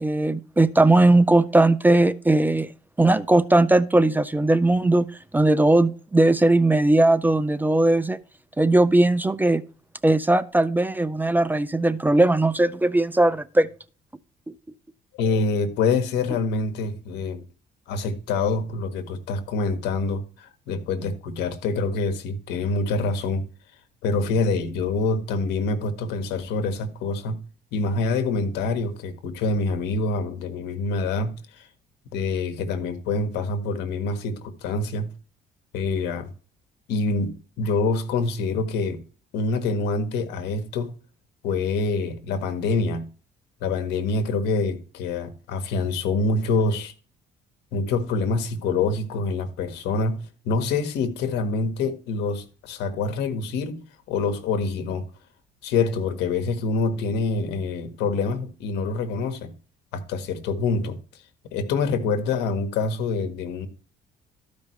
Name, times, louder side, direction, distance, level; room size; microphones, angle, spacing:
voice 1, 0.0-2.7 3.0-8.2 8.6-9.6 10.0-13.7, right 2 dB, 10° right, 0.5 m, -19 dB
voice 2, 15.1-17.4 17.9-23.5 24.0-27.4 27.7-31.7 32.1-35.1 35.7-36.3 36.9-39.0 39.3-41.0 41.4-43.1 43.6-46.9 47.7-55.1 55.6-59.5 59.9-61.0 61.5-63.7, left 3 dB, 85° left, 1.6 m, -26 dB
13.5 x 5.2 x 3.2 m
cardioid pair, 110°, 17 cm